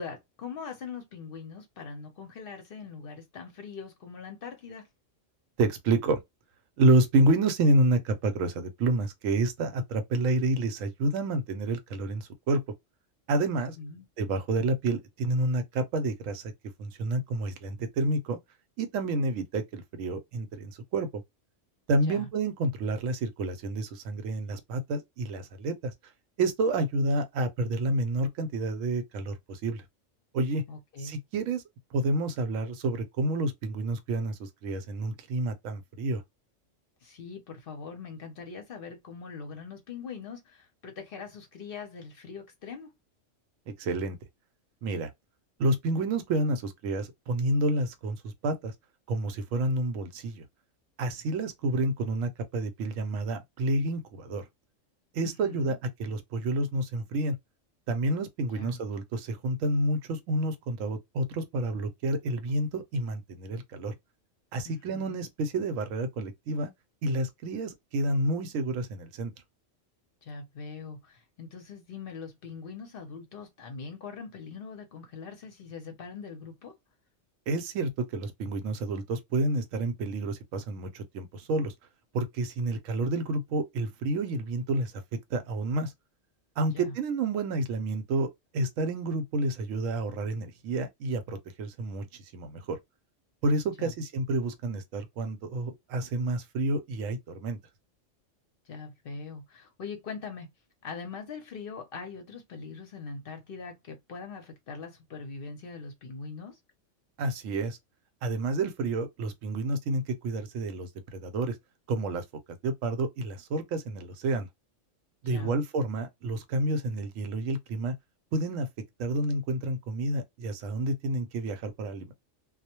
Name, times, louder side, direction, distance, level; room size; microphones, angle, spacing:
voice 1, 0.0-4.9 13.8-14.1 22.1-22.3 30.7-31.2 37.0-42.9 55.2-55.8 58.5-58.8 64.6-65.2 70.2-76.7 86.7-86.9 93.8-93.9 98.7-100.5 100.8-106.6 115.2-115.6, left 5 dB, 55° left, 0.7 m, -42 dB
voice 2, 5.6-6.2 6.8-12.6 13.3-13.8 14.2-16.4 16.8-18.4 18.8-21.1 21.9-25.9 26.4-29.8 30.3-30.6 31.0-31.6 31.9-36.2 43.7-44.2 44.8-45.1 45.6-48.7 49.1-50.5 51.0-54.4 55.1-57.3 57.9-63.9 64.5-66.7 67.0-69.3 77.5-81.7 82.1-84.9 85.3-85.9 86.6-92.1 92.3-92.8 93.4-97.6 107.2-107.8 108.2-111.6 111.9-112.2 112.6-114.5 115.2-117.9 118.3-118.7 119.0-122.1, right 2 dB, 90° right, 1.0 m, -29 dB
2.3 x 2.1 x 2.8 m
omnidirectional pair, 1.3 m